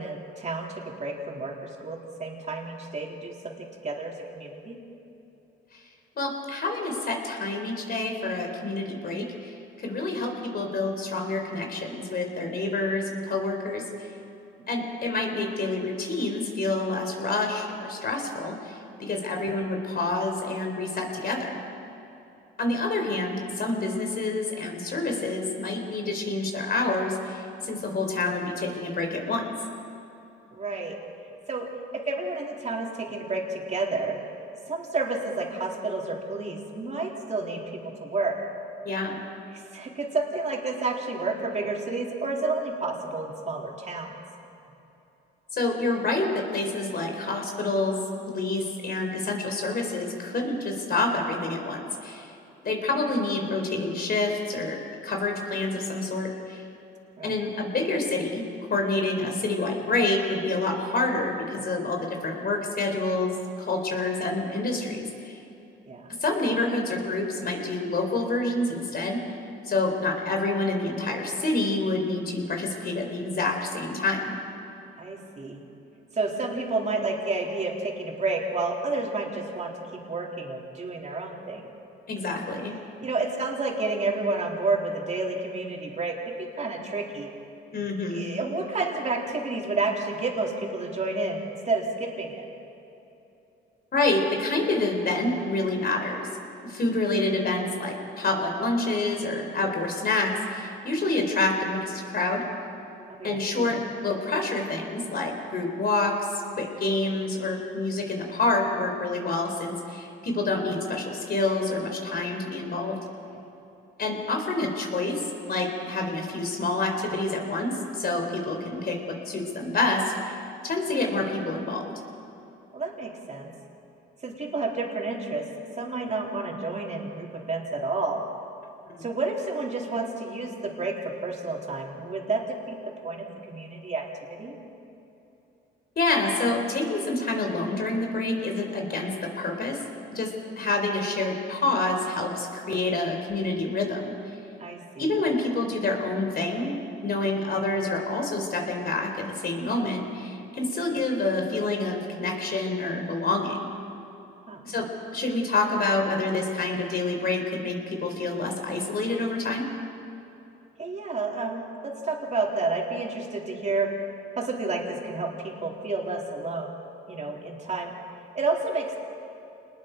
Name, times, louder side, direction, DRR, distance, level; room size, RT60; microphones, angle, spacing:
voice 1, 0.0-4.8 14.6-14.7 30.5-31.0 31.5-34.2 34.7-38.4 39.5-44.2 57.2-57.4 65.9-66.1 75.0-75.6 76.1-81.7 83.0-87.3 88.1-92.5 103.2-103.8 122.7-123.5 124.2-125.5 125.8-128.2 129.0-132.8 133.0-134.0 134.3-134.5 144.6-145.1 154.5-154.6 160.8-163.9 164.4-166.7 167.1-167.9 168.3-169.0, right 3 dB, 35° right, 0 dB, 3.6 m, -30 dB
voice 2, 6.2-13.8 14.7-21.6 22.6-29.5 38.8-39.2 45.5-48.0 48.3-52.3 52.6-56.6 57.2-58.4 58.7-65.4 66.2-69.2 69.7-74.3 82.1-82.8 87.7-88.3 93.9-96.3 96.6-102.4 103.2-113.0 114.0-119.0 119.3-120.4 120.6-122.0 128.9-129.0 136.0-139.8 140.1-140.3 140.6-144.1 145.0-146.7 147.0-153.7 154.6-154.9 155.1-159.7, left 2 dB, 50° left, 3 dB, 4.1 m, -27 dB
27.0 x 20.0 x 5.3 m, 2.9 s
cardioid pair, 90°, 20 cm